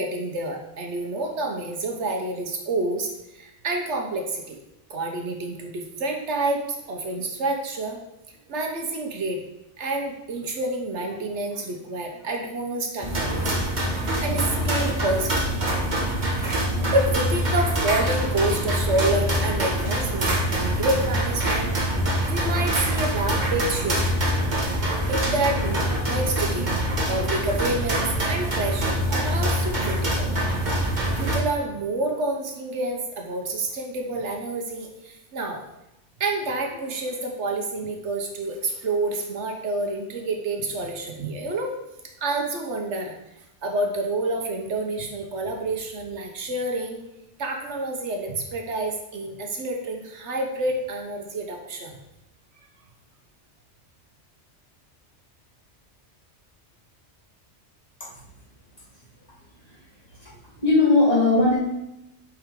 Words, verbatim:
getting there. And you know the major variable is cost and complexity. Coordinating to different types of infrastructure, managing grid, and ensuring maintenance require advanced technology and skilled personnel. But within the falling cost of solar and advancement in grid management, we might see a rapid shift in that next decade. Public awareness and pressure are also critical. People are more conscious about sustainable energy now, and that pushes the policymakers to explore smarter, integrated solutions here. You know, I also wonder about the role of international collaboration like sharing technology and expertise in accelerating hybrid energy adoption. You know, uh, one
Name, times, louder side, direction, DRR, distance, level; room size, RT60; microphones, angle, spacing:
voice 1, 0.0-4.6 4.9-8.0 8.5-9.4 9.8-15.5 16.9-21.7 22.3-24.0 25.1-30.3 31.2-35.6 36.2-41.7 42.2-47.0 47.4-52.0, right 2 dB, 75° right, 3 dB, 1.3 m, -28 dB
sound 1, 13.0-31.4, equal, 40° right, 1.4 m, -24 dB
voice 2, 60.1-61.6, left 3 dB, 35° left, -6 dB, 2.2 m, -19 dB
7.7 x 4.9 x 3.7 m, 0.88 s
omnidirectional pair, 1.2 m